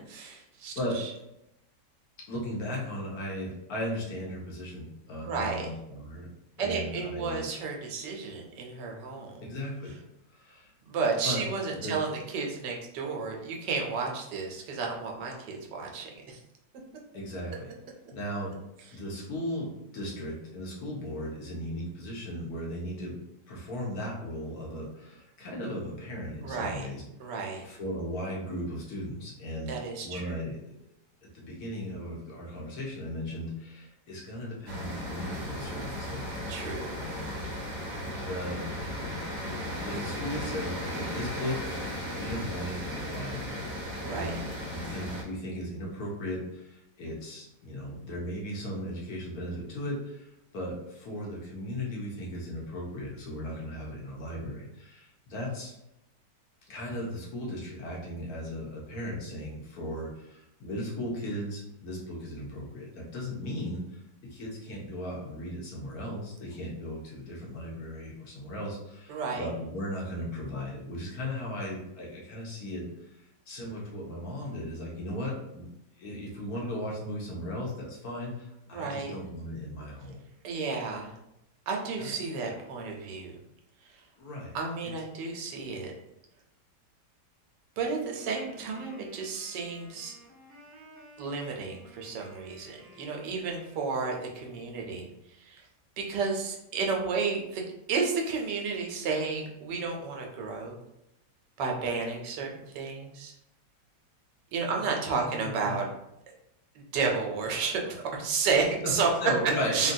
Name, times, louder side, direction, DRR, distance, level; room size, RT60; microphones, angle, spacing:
voice 1, 0.1-1.1 5.2-5.7 6.6-9.4 10.8-16.4 26.4-26.9 27.2-27.6 29.7-30.3 36.5-37.0 44.0-44.4 69.1-69.5 78.7-79.1 80.4-81.1 81.7-83.4 83.9-84.0 84.5-85.9 87.8-90.1 91.2-95.7 96.0-97.6 97.9-100.8 101.6-103.3 104.5-105.9 106.3-106.4 106.7-109.1 109.7-109.9, right 4 dB, 85° right, 0 dB, 1.3 m, -32 dB
voice 2, 2.3-6.3 6.6-7.5 9.4-10.0 10.3-10.7 11.2-11.4 11.7-12.0 17.1-17.7 18.1-18.6 18.9-23.1 23.5-27.0 27.6-30.7 31.3-36.3 36.9-37.4 38.2-38.7 39.8-43.8 44.0-44.4 44.7-55.7 56.7-64.0 64.3-72.9 73.1-75.7 76.0-80.2 82.0-82.4 84.2-84.6 84.8-84.9 104.8-105.0 105.3-105.8 108.8-108.9 109.2-109.9, equal, 65° left, -3 dB, 1.2 m, -37 dB
sound 1, 34.7-45.2, equal, 60° right, 1.1 m, -36 dB
Wind instrument woodwind instrument, 88.0-94.3, right 2 dB, 40° right, 0.9 m, -54 dB
3.7 x 2.2 x 2.6 m, 0.85 s
omnidirectional pair, 1.9 m